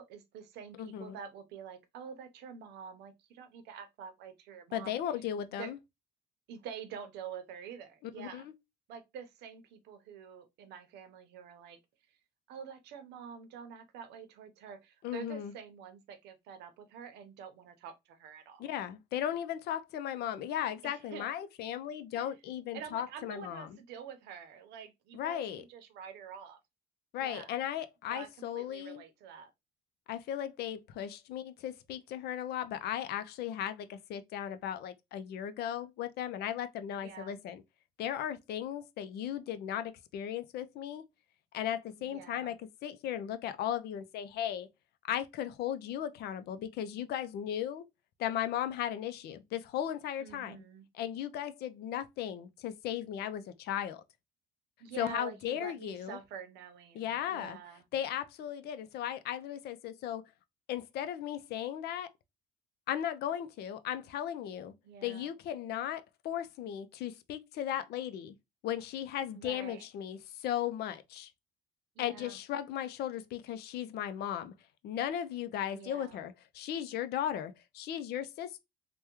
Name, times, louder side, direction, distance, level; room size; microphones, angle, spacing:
voice 1, 0.0-5.0 5.5-5.7 6.5-8.5 8.9-11.8 12.5-18.7 20.8-21.3 22.1-22.3 22.7-26.6 27.2-27.5 28.1-29.5 36.9-37.4 42.0-42.6 50.2-50.9 54.8-57.8 64.8-65.3 69.3-69.9 72.0-72.4 75.7-76.2, right 7 dB, 80° right, 0.7 m, -47 dB
voice 2, 0.8-1.2 4.7-5.8 8.0-8.5 15.0-15.5 18.6-23.8 25.1-25.6 27.1-29.0 30.1-37.6 38.0-41.0 41.5-44.7 45.1-47.8 48.2-50.6 51.0-54.0 55.0-56.2 56.9-57.6 57.9-60.2 60.7-62.1 62.9-64.7 65.0-68.4 68.6-71.3 72.0-74.5 74.8-78.6, left 10 dB, 70° left, 0.5 m, -36 dB
3.4 x 2.2 x 2.9 m
cardioid pair, 110°, 17 cm